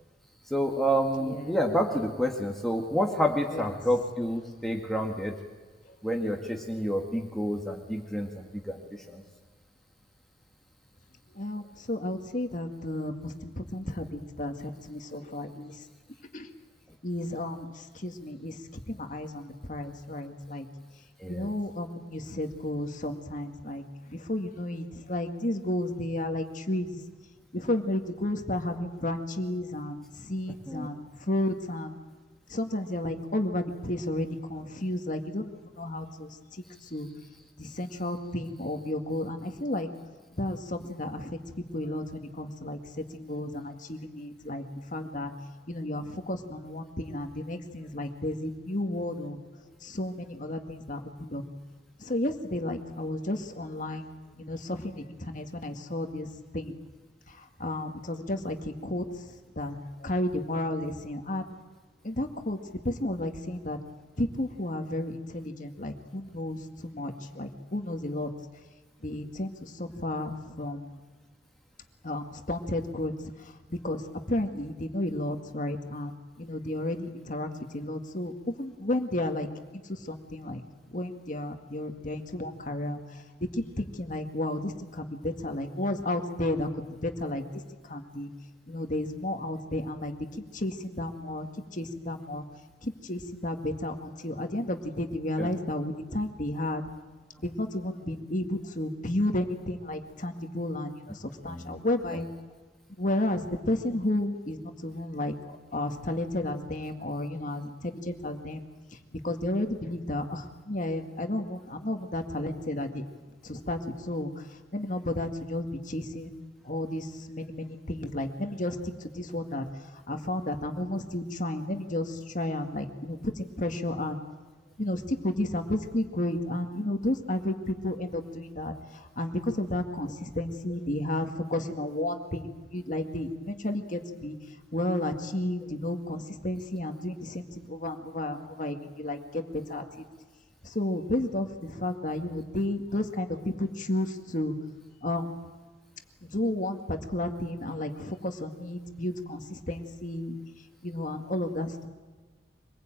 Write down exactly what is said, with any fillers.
So, um, yeah, back to the question. So, what habits have helped you stay grounded when you're chasing your big goals and big dreams and big ambitions? Um, so I would say that the most important habit that has helped me so far is is um excuse me is keeping my eyes on the prize, right? Like, you Yes. know, um when you set goals sometimes, like before you know it, like these goals, they are like trees. Before you know it, the goals start having branches and seeds and fruits, and sometimes they're like all over the place already, confused, like you don't even know how to stick to the central theme of your goal. And I feel like that's something that affects people a lot when it comes to like setting goals and achieving it. Like the fact that, you know, you are focused on one thing and the next thing is like there's a new world of so many other things that opened up. So yesterday, like I was just online, you know, surfing the internet when I saw this thing. Um, it was just like a quote that carried a moral lesson. And in that quote, the person was like saying that people who are very intelligent, like who knows too much, like who knows a lot, they tend to suffer from um, stunted growth, because apparently they know a lot, right? And you know they already interact with a lot. So even when they are like into something, like when they are they're, they're into one career, they keep thinking like, wow, this thing can be better. Like what's out there that could be better? Like this thing can be, you know, there's more out there, and like they keep chasing that more, keep chasing that more, keep chasing that better, until at the end of the day they Yeah. realize that with the time they had, they've not even been able to build anything like tangible and, you know, substantial. Whereby, whereas the person who is not even like as talented as them, or you know, as intelligent as them, because they already believe that, "Ah, yeah, I don't even, I'm not even that talented at it to start with, so let me not bother to just be chasing all these many many things. Like let me just stick to this one that I found that I'm even still trying. Let me just try and, like, you know, put in pressure and, you know, stick with this and basically grow it." And you know, those average people end up doing that, and because of that consistency they have focusing on one thing, you, like they eventually get to be well achieved, you know, consistency and doing the same thing over and over and over again, you like get better at it. So based off the fact that, you know, they those kind of people choose to um do one particular thing and like focus on it, build consistency, you know, and all of that stuff.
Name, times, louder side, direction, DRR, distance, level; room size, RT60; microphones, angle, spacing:
voice 1, 0.5-5.3 6.0-9.2 21.2-21.5 30.7-30.9 95.4-95.5 101.5-101.8 102.1-102.2 103.9-104.0, equal, ahead, 1 dB, 2.0 m, -29 dB
voice 2, 1.2-1.6 3.5-3.7 5.9-6.0 11.3-15.9 16.3-16.5 17.0-18.6 18.9-20.7 21.3-27.0 27.5-32.0 32.5-37.1 37.6-39.9 40.3-41.4 41.7-42.8 43.1-45.3 45.7-49.4 49.8-51.4 52.0-54.1 54.4-56.7 57.3-61.5 62.0-62.6 62.8-63.8 64.2-68.3 69.0-71.0 72.0-73.1 73.4-74.0 74.3-79.5 79.7-80.6 80.9-83.2 83.5-88.3 88.7-90.1 90.5-92.4 92.8-96.8 97.4-102.3 103.0-108.6 109.2-113.0 113.4-114.5 114.7-124.2 124.8-134.4 134.7-140.0 140.6-144.6 145.0-145.4 146.2-150.4 150.8-151.9, left 1 dB, 45° left, 5 dB, 2.0 m, -32 dB
25.5 x 21.0 x 9.1 m, 1.3 s
head